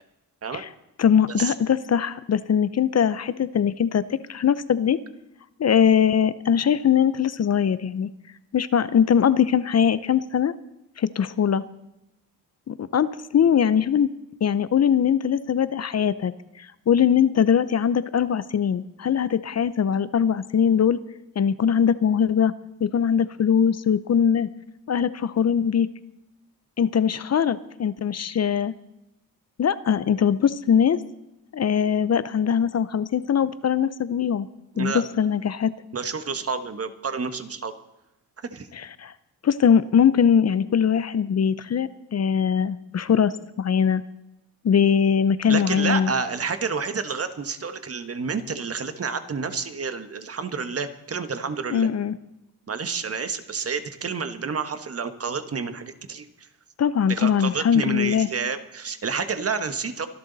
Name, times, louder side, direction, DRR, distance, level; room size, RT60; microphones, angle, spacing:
voice 1, 1.0-5.0 5.6-8.1 8.5-10.5 11.0-11.6 12.7-14.1 14.4-16.3 16.6-21.0 21.4-22.5 22.8-24.5 24.9-25.9 26.8-28.7 29.6-31.0 31.5-34.5 34.8-35.7 38.7-39.1 39.4-43.3 43.6-44.0 44.6-46.1 51.7-52.1 56.8-58.3, left 8 dB, 40° left, 16 dB, 0.6 m, -21 dB
voice 2, 35.9-37.7 38.4-38.7 45.5-51.9 52.7-56.5 57.1-60.1, right 5 dB, 35° right, 10 dB, 1.4 m, -29 dB
25.0 x 11.5 x 4.0 m, 0.90 s
cardioid pair, 120°, 38 cm